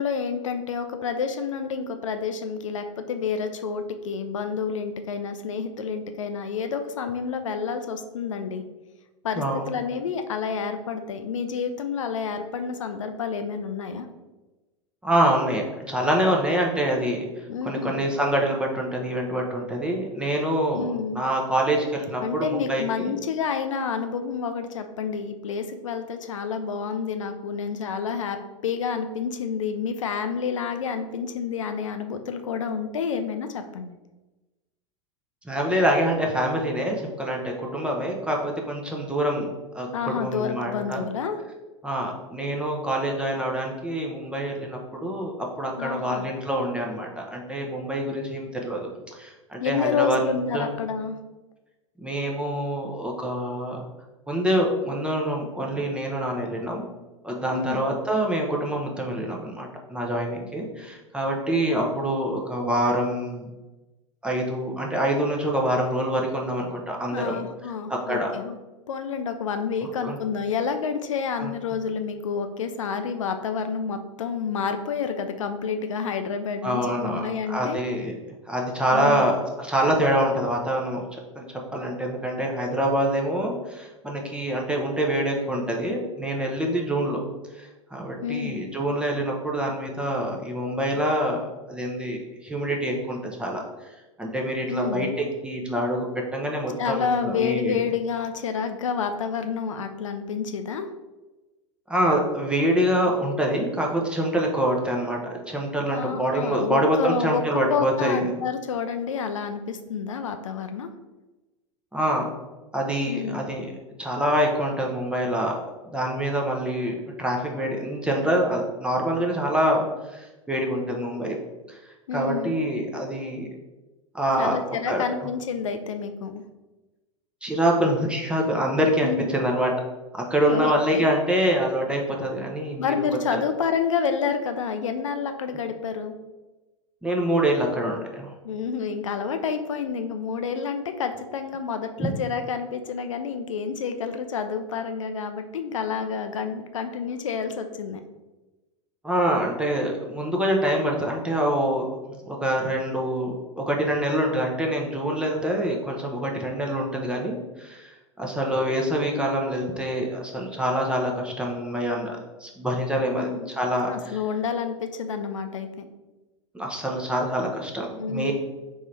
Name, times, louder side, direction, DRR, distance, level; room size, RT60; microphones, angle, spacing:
voice 1, 0.0-8.6 9.2-14.1 17.5-18.0 20.7-21.2 22.2-33.9 39.9-41.4 45.8-46.3 49.6-51.2 57.5-57.8 67.1-68.6 68.9-77.8 78.9-79.3 88.2-88.6 94.7-95.1 96.8-100.9 105.9-110.9 113.0-113.4 122.1-122.6 124.4-126.4 129.0-129.3 130.5-131.1 132.8-136.1 138.4-148.0 163.1-163.5 163.8-165.9 168.0-168.3, left 6 dB, 70° left, 8 dB, 0.5 m, -29 dB
voice 2, 15.0-17.3 17.6-23.1 35.5-39.5 39.7-41.1 41.8-50.7 52.0-53.8 54.3-56.9 57.2-63.5 64.2-67.4 67.9-68.3 70.0-70.2 71.4-71.5 76.6-78.2 78.5-81.0 81.3-81.4 81.7-87.2 87.5-91.4 91.7-93.6 94.2-96.1 96.3-97.8 101.9-108.2 111.9-112.2 112.7-113.7 114.0-115.6 115.9-119.8 120.1-121.4 121.7-121.8 122.1-123.5 124.1-124.6 124.9-125.0 127.4-129.7 130.1-132.9 133.3-133.4 135.5-135.6 137.0-138.3 142.0-142.1 149.0-157.9 158.2-163.9 166.5-168.3, equal, 5° right, 0 dB, 0.7 m, -26 dB
3.6 x 3.2 x 4.3 m, 1.1 s
figure-of-eight pair, 90°, 17 cm